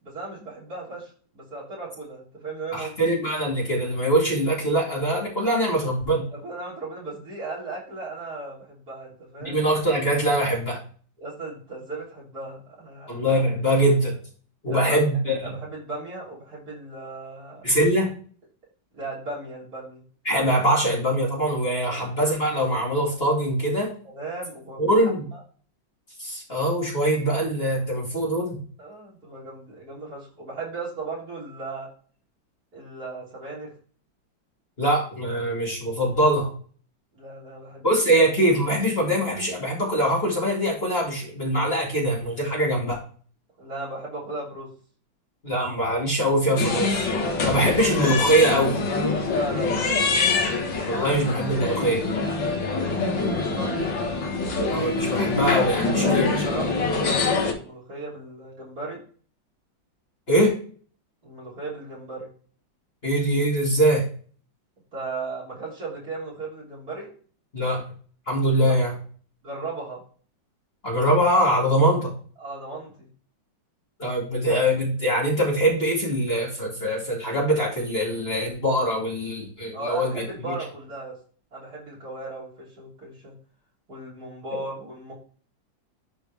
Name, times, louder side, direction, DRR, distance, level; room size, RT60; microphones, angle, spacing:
voice 1, 0.0-2.9 6.3-9.6 11.2-13.2 14.7-15.0 15.4-17.6 18.9-20.1 21.9-22.1 24.0-25.0 28.8-31.9 32.7-33.7 37.1-37.9 43.6-44.7 49.3-51.1 51.5-52.0 52.6-53.9 55.8-56.1 56.5-56.7 57.0-59.0 61.2-62.3 64.9-67.1 68.7-68.8 69.4-70.0 72.4-73.1 79.7-81.2 81.5-83.3 83.9-85.1, right 3 dB, 50° right, -6 dB, 4.1 m, -36 dB
voice 2, 2.7-6.2 9.4-10.8 13.1-14.2 14.6-15.4 17.6-18.1 20.2-23.9 24.8-25.2 26.2-28.6 34.8-36.5 37.8-43.0 45.4-47.1 47.5-48.8 50.9-52.0 54.7-56.3 60.3-60.5 63.0-64.0 67.5-67.8 68.3-69.0 70.8-72.1 74.0-80.5 84.5-84.6, right 1 dB, 30° left, -4 dB, 2.5 m, -23 dB
sound 1, 46.6-57.5, left 4 dB, 70° left, 2.2 m, -25 dB
11.5 x 4.5 x 3.5 m, 0.43 s
omnidirectional pair, 2.1 m